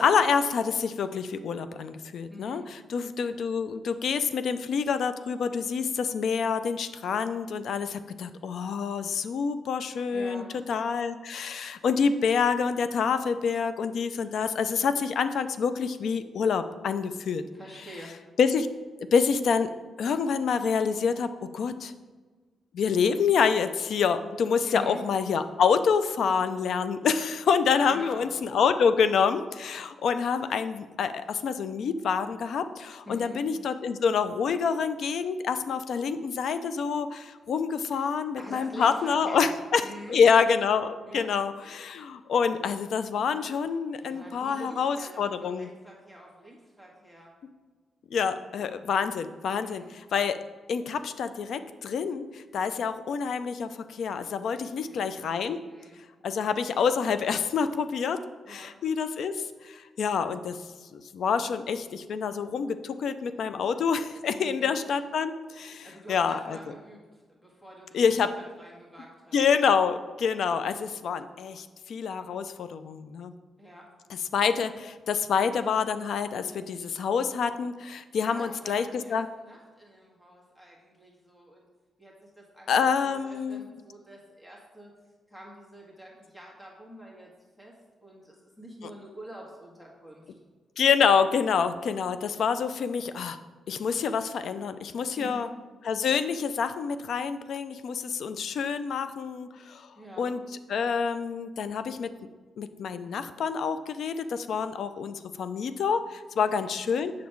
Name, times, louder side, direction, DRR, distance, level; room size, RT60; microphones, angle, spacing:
voice 1, 0.0-17.4 18.4-18.7 19.1-19.7 20.0-21.9 22.7-39.8 40.1-45.7 48.1-50.4 50.7-55.6 56.2-58.2 58.5-59.4 59.6-60.6 60.9-66.6 67.9-68.3 69.3-73.3 74.3-79.3 82.7-83.7 90.8-93.4 93.7-95.5 95.8-99.9 100.2-100.4 100.7-102.1 102.6-107.1, left 6 dB, 70° left, 11 dB, 0.5 m, -27 dB
voice 2, 2.3-2.6 10.1-10.5 17.5-18.1 24.6-25.0 27.9-28.3 33.0-33.4 37.9-39.5 39.8-40.2 41.1-41.3 44.0-47.3 49.6-49.9 54.6-55.0 55.6-56.0 58.4-58.7 64.4-64.7 65.7-68.0 68.4-69.4 73.6-73.9 78.2-81.7 82.0-84.9 85.3-87.3 87.6-87.7 88.0-90.3 95.2-95.5 99.9-100.3 106.4-106.7, equal, 10° left, -2 dB, 1.7 m, -46 dB
7.4 x 6.2 x 4.5 m, 1.4 s
cardioid pair, 90°, 0 cm